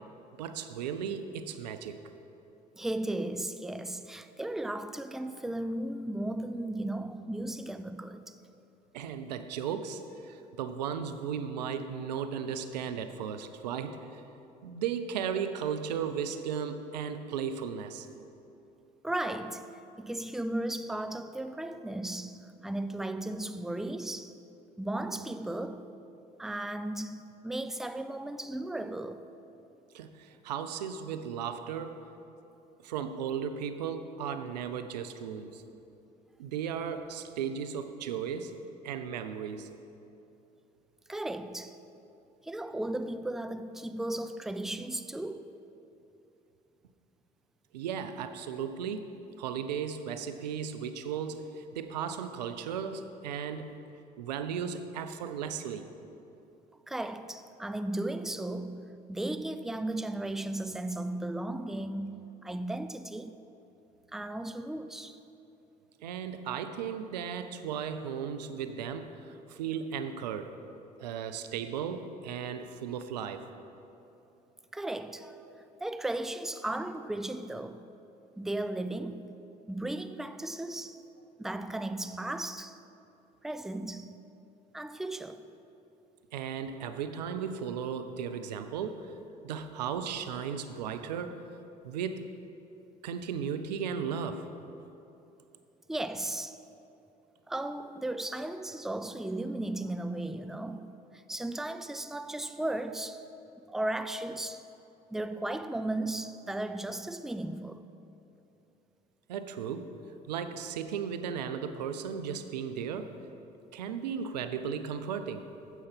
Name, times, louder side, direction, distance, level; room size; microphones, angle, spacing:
voice 1, 0.4-2.0 8.9-14.2 14.6-18.1 29.9-32.0 32.8-35.6 36.4-38.5 38.8-39.7 47.7-53.7 54.2-55.9 66.0-70.5 71.0-73.5 86.3-89.2 89.4-91.4 91.8-92.3 93.0-94.5 109.3-110.0 110.3-113.2 113.7-115.5, right 7 dB, 85° right, 0.5 m, -36 dB
voice 2, 2.8-8.4 19.0-24.4 24.8-26.0 26.4-29.3 41.1-41.8 42.4-45.6 56.9-63.4 64.1-65.2 74.7-75.5 75.8-77.9 78.4-79.4 79.7-81.0 81.4-82.8 83.4-84.2 84.7-85.4 95.9-96.6 97.5-103.2 103.7-104.7 105.1-107.9, right 1 dB, ahead, 0.4 m, -36 dB
9.1 x 7.8 x 5.6 m
hypercardioid pair, 55°, 21 cm